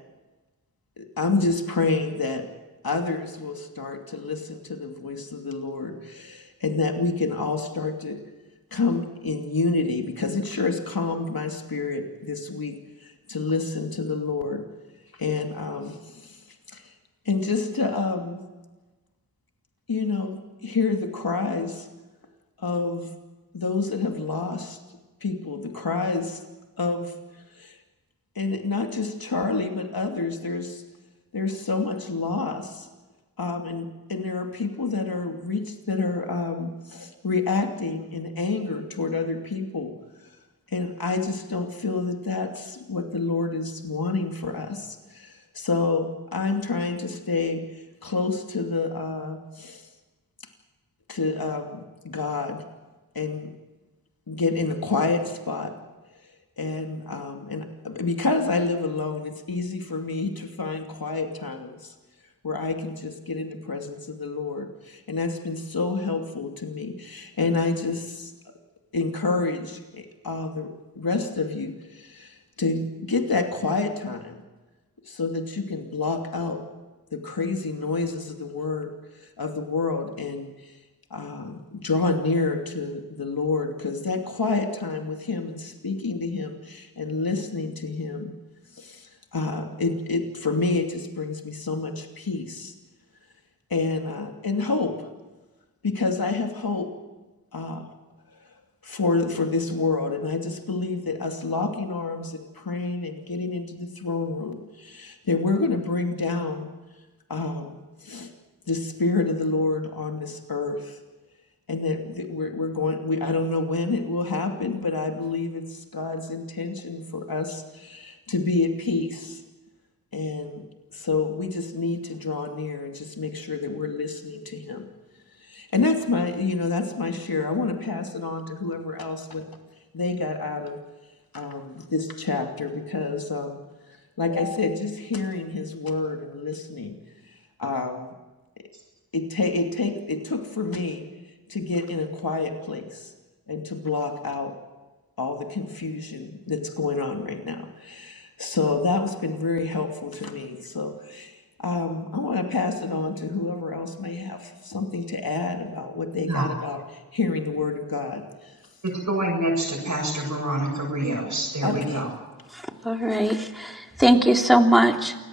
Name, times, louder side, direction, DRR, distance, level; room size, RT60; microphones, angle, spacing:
voice 1, 1.0-2.5 2.8-8.2 8.7-12.8 13.0-14.6 15.2-16.4 16.7-16.8 17.3-18.4 19.9-21.9 22.6-23.1 23.5-24.8 25.2-26.4 26.8-27.1 27.6-27.7 28.4-30.8 31.3-32.9 33.4-39.9 40.7-47.6 48.0-49.8 51.1-52.6 53.1-53.5 54.3-55.7 56.6-61.9 62.4-68.3 68.9-70.7 70.9-74.4 75.1-76.6 77.1-78.9 79.4-80.5 81.1-88.3 88.8-92.7 93.7-94.9 95.8-96.9 97.5-97.9 98.8-106.7 107.3-108.3 108.7-111.0 111.7-119.4 120.1-120.6 120.9-124.9 125.4-129.4 129.9-130.8 131.3-133.6 134.2-137.0 137.6-138.1 139.1-141.1 141.5-143.1 143.5-144.5 145.2-156.8 157.1-158.2 161.6-162.0, left 3 dB, 70° left, 3 dB, 2.8 m, -28 dB
voice 2, 158.8-162.1, right 1 dB, 50° right, -2 dB, 7.9 m, -26 dB
voice 3, 162.5-165.1, equal, ahead, 3 dB, 3.3 m, -20 dB
28.0 x 19.0 x 7.8 m, 1.2 s
cardioid pair, 40°, 37 cm